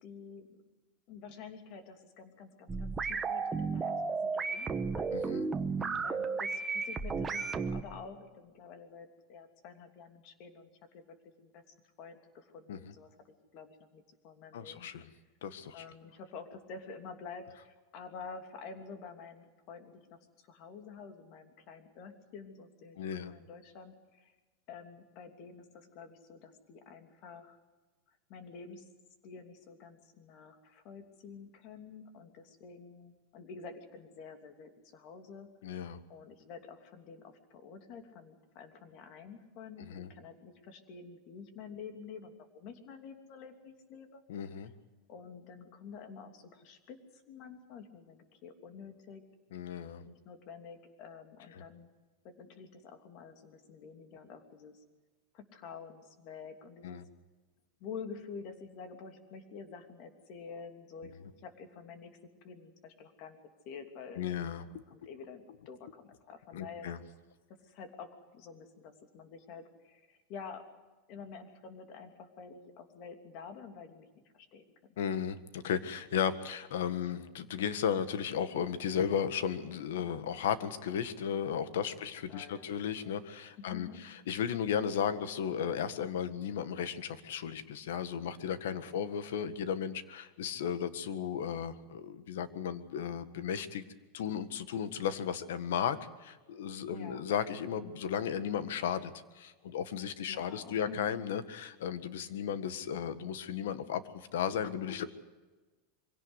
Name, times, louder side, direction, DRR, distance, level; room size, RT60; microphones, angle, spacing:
voice 1, 0.0-0.6 1.1-5.5 6.0-11.6 12.0-13.1 13.5-14.9 15.7-24.3 24.7-27.6 28.3-28.8 29.2-35.8 36.1-44.2 45.1-49.2 50.0-51.9 52.2-54.8 55.3-57.0 57.8-62.1 62.4-63.4 63.6-64.3 64.9-66.9 67.6-70.6 71.1-74.6 81.9-82.0 82.3-82.7 83.6-84.1 88.7-89.1 96.9-97.2 100.3-101.1, left 5 dB, 45° left, 7 dB, 3.0 m, -49 dB
sound 1, 2.7-7.8, right 4 dB, 15° right, 1.1 m, -33 dB
voice 2, 5.1-5.4 5.8-6.0 12.7-12.8 14.5-15.1 15.4-15.8 23.0-23.3 35.6-36.0 39.8-40.1 44.3-44.7 49.5-50.0 51.5-51.6 56.8-57.0 64.2-64.8 66.5-67.0 75.0-93.8 94.1-105.0, left 8 dB, 90° left, 13 dB, 1.7 m, -35 dB
24.0 x 17.5 x 8.1 m, 1.2 s
supercardioid pair, 160°, 0 cm